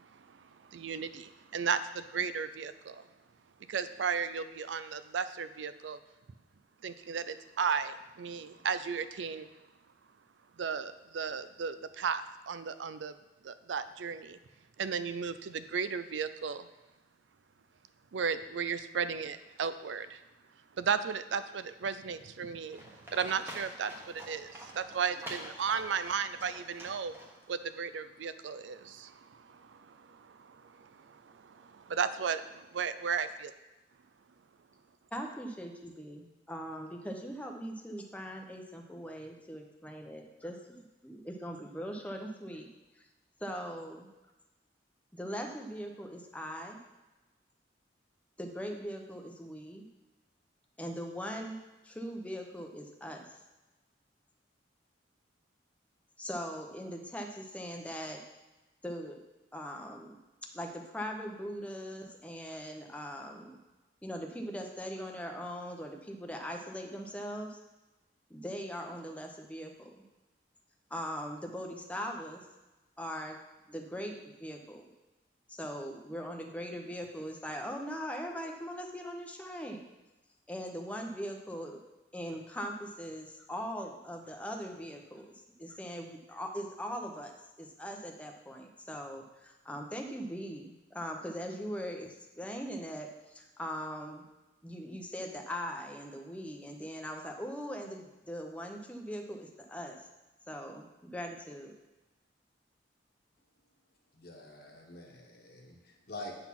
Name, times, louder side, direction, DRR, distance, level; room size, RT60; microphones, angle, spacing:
voice 1, 0.0-3.0 3.7-6.0 6.8-9.5 10.6-13.1 13.4-14.4 14.8-16.7 18.1-20.2 20.8-27.1 27.5-33.5, right 6 dB, 75° right, 12 dB, 0.4 m, -35 dB
Livestock farm animals working animals, 22.7-27.7, right 1 dB, 10° right, 1.1 m, -47 dB
voice 2, 35.1-42.7 43.0-43.1 43.4-44.1 45.1-46.8 48.4-49.9 50.8-51.6 51.8-53.4 56.2-58.2 58.8-59.2 59.5-60.2 60.5-63.6 64.0-67.6 68.3-70.0 70.9-72.4 73.0-73.4 73.7-74.9 75.5-79.8 80.5-81.8 82.1-94.2 94.6-100.1 100.5-101.7, equal, 5° left, 2 dB, 0.7 m, -40 dB
voice 3, 104.1-106.3, left 1 dB, 55° left, 1 dB, 1.3 m, -46 dB
8.7 x 4.1 x 5.8 m, 1.1 s
head